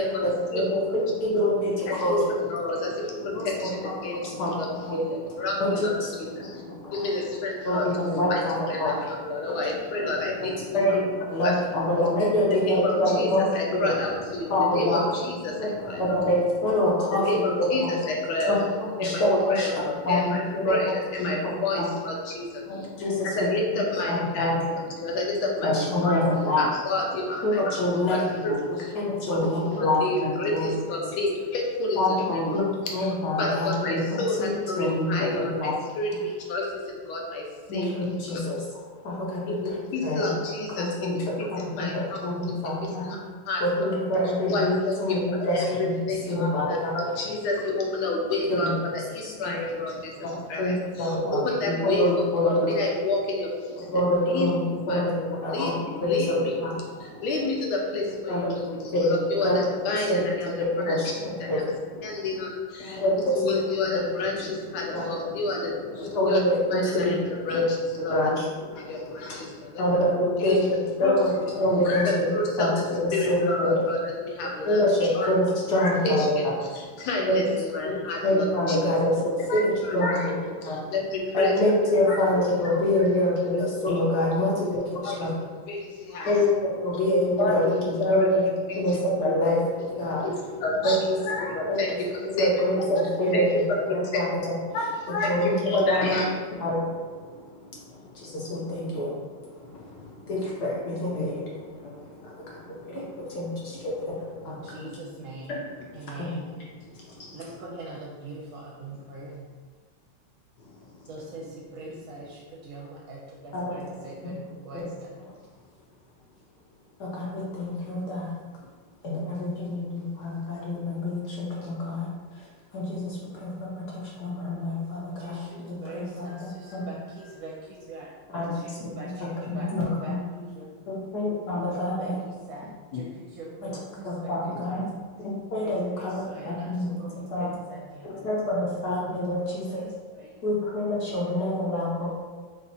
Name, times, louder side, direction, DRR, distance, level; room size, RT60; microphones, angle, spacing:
voice 1, 0.2-2.2 2.6-7.1 7.6-9.0 9.4-14.0 14.3-17.9 18.5-20.9 21.2-21.9 22.6-23.5 24.1-25.1 25.6-26.7 27.4-28.6 28.9-30.7 32.0-35.7 36.1-36.2 37.7-40.4 40.7-43.1 43.6-46.0 46.3-47.0 48.6-48.7 49.2-49.6 50.2-52.8 53.8-57.3 58.3-59.6 60.0-62.5 62.8-63.6 63.9-64.0 64.4-67.7 68.0-70.6 70.9-72.3 72.6-73.9 74.4-77.4 78.2-80.9 81.3-85.6 86.2-90.4 90.8-91.2 91.7-91.8 92.2-94.8 95.3-96.0 96.6-105.0 105.5-107.4 110.6-110.9 113.5-113.9 117.0-118.3 119.0-122.5 122.7-126.9 128.3-128.6 129.0-130.2 130.9-132.1 132.9-133.0 134.0-134.9 135.2-137.0 137.3-137.5 138.2-139.9 140.4-142.1, left 1 dB, 65° left, -5 dB, 1.0 m, -27 dB
voice 2, 1.9-3.7 4.0-4.7 4.9-5.9 6.4-6.6 6.9-7.9 8.3-10.8 11.4-11.8 12.7-16.0 17.1-18.6 19.0-19.2 19.5-22.6 23.2-24.6 25.0-26.2 26.6-27.6 28.1-28.9 29.3-29.5 29.8-32.2 33.0-37.4 37.7-37.9 38.3-38.4 39.5-42.3 43.0-43.2 43.5-43.6 44.5-52.0 52.4-53.9 54.3-54.5 54.9-55.0 55.5-56.5 57.2-58.5 58.9-60.5 60.9-61.0 61.5-61.6 62.0-63.0 63.3-66.4 66.7-67.2 67.5-68.3 68.8-69.8 70.4-70.6 71.0-71.1 71.9-72.7 73.1-74.8 75.2-75.3 75.7-76.3 76.8-78.8 79.5-80.3 80.6-81.6 82.0-82.2 83.0-83.1 83.5-83.7 85.0-85.3 85.7-86.4 87.4-87.6 88.0-88.3 88.7-89.0 89.9-90.3 90.6-91.0 91.3-92.5 92.7-92.8 93.3-93.4 93.9-94.0 94.7-96.3, left 2 dB, 85° left, -1 dB, 1.6 m, -30 dB
voice 3, 104.4-105.6 105.9-106.6 107.3-109.5 111.1-115.1 125.2-130.7 131.5-134.8 135.5-138.3 138.5-139.1 139.7-139.8 140.1-140.4 140.8-141.0 141.2-141.4, right 2 dB, 80° right, -4 dB, 1.4 m, -42 dB
4.2 x 2.4 x 4.0 m, 1.6 s
omnidirectional pair, 2.3 m